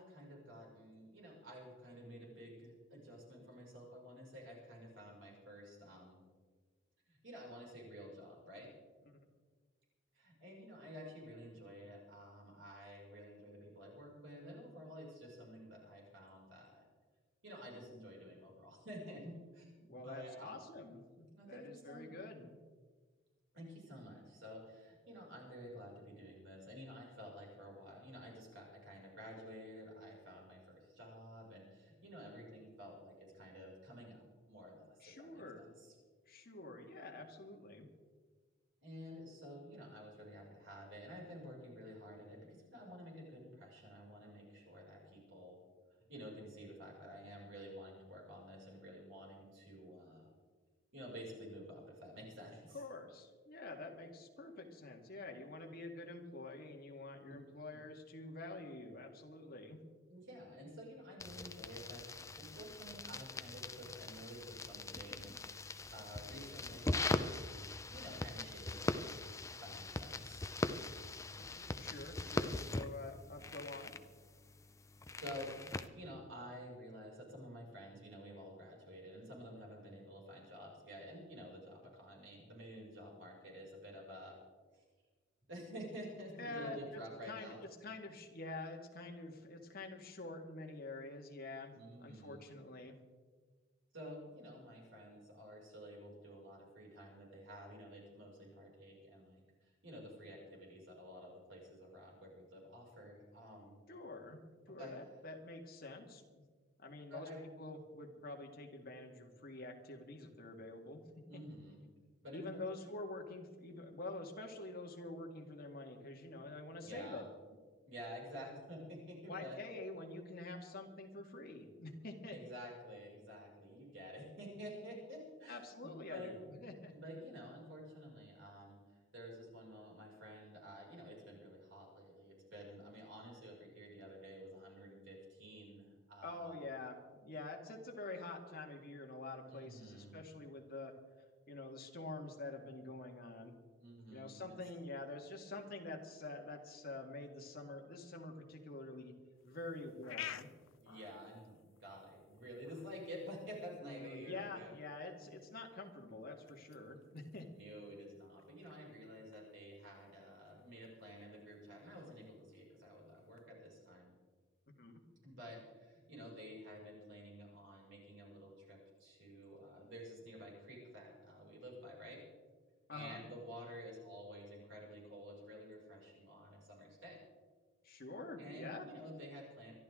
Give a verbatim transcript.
kind of gotten you know, I've kind of made a big adjustment for myself, I wanna say. I've kind of found my first, um, you know, I wanna say real job, right? And, you know, I actually really enjoy it. Um, I really enjoy the people I work with, and overall, it's just something that I found that, you know, I just enjoy doing overall. Well, But, that's um awesome. no, That thank you is so very good. Thank you so much. So, you know, I'm very glad to be doing this. And, you know, I felt like for a while, you know, I just got, I kind of graduated, I found my first job, and, you know, everything felt like it's kind of coming up, more or less, if that makes Sure. sense. Sure. Yeah, absolutely. And so, you know, I was really happy to have it. And I've been working really hard at it because, you know, I want to make a good impression. I want to make sure that people, you know, can see the fact that I am really wanting to work on this and really wanting to, uh, you know, basically move up, if that makes Of sense. course. Yeah, that makes perfect sense. Yeah, you want to be a good employee and you want your employers to value you. Absolutely. Yeah, and so, you know, I really enjoy it, but unfortunately, I kind of took a notice of something uh, recently that, you know, kind of made a change, if that makes sense. Sure, sure. So, uh, uh, go on. So, you know, I realized that some of my friends, you know, we've all graduated, and some of them haven't been able to find jobs yet. And, you know, the job economy, the main job market is a bit of a, a little Yeah, bit it's rough right kind now. it's kind of sh- yeah, it's kind of it's kind of short in many areas, yeah, hmm unfortunately. So, you know, my friends are still able to do a lot of free time that they have. You know, they mostly partake in like, you know, the free activities that a lot of the places around where we live offer. Um, Sure, sure, but that that makes sense. I mean, but most I, people would probably take advantage of free activities if they're available. hmm but Even those who unfortunately, are working, f- even well, especially those who are working for their money, because you know I want to save yeah, it. yeah, exactly. Why but pay when you can have something for free? exactly, exactly. You get it. Absolutely, I but do. but you know, unfortunately, um, there was this one moment, my friend, uh, you know, it's been really hot lately. It's been, I mean, honestly, over here the other day it was one hundred fifteen. Oh Um, yeah, yeah. It's it's a very hot time of year in a lot of places, mhm, especially with the, you know, the storms that have been going on. You know, mhm. And something. Yeah, there's just something that's uh, that's uh, made the summer this summer particularly very warm. yeah, and God, I really dislike it, but that's neither here nor Yeah, there. yeah. It's it's not comfortable, that's for sure. No, it is not. But you know, I realized that they had uh, made a plan in the group chat, and I wasn't able to see it because I was at work at this time. Mhm. But you know, they had been planning on making a little trip to. Uh, there's this nearby creek that uh, we live by, right? Uh huh. And the water is always incredibly cold. It's really refreshing on a summer's day. Sure. And Yeah. you know, they had planned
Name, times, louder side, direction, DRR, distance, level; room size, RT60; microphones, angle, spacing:
voice 1, 0.0-6.2 7.1-8.7 10.1-16.8 17.4-20.6 21.3-22.2 23.5-35.9 38.8-45.6 46.1-50.3 50.9-52.9 57.2-57.4 57.7-57.8 60.1-65.3 65.9-70.5 75.2-84.4 84.7-84.8 85.5-87.6 91.7-92.4 93.9-103.8 104.7-105.1 107.1-107.4 111.3-111.8 112.2-112.9 116.8-117.3 117.9-119.6 122.3-125.6 125.8-126.5 126.9-128.8 129.1-136.6 139.5-140.2 143.8-144.6 150.8-154.7 155.1-155.3 157.5-164.1 165.2-172.2 172.9-177.2 178.4-179.7, equal, 70° right, -2 dB, 6.1 m, -51 dB
voice 2, 19.9-22.6 35.0-35.6 36.3-37.9 52.7-59.8 71.4-74.0 86.4-86.8 87.3-91.7 92.0-92.9 103.9-104.4 104.7-106.4 106.8-107.3 107.6-111.2 112.3-117.2 119.3-122.4 125.5-126.4 126.6-126.9 136.2-140.9 141.5-143.5 144.1-149.1 149.4-150.5 153.8-157.5 164.8-164.9 172.9-173.2 177.8-178.9, left 2 dB, 50° left, 3 dB, 1.9 m, -47 dB
sound 1, 61.2-75.9, left 2 dB, 15° left, 0.6 m, -41 dB
sound 2, 149.4-163.5, left 10 dB, 85° left, 0.6 m, -55 dB
25.5 x 12.0 x 3.7 m, 1.4 s
head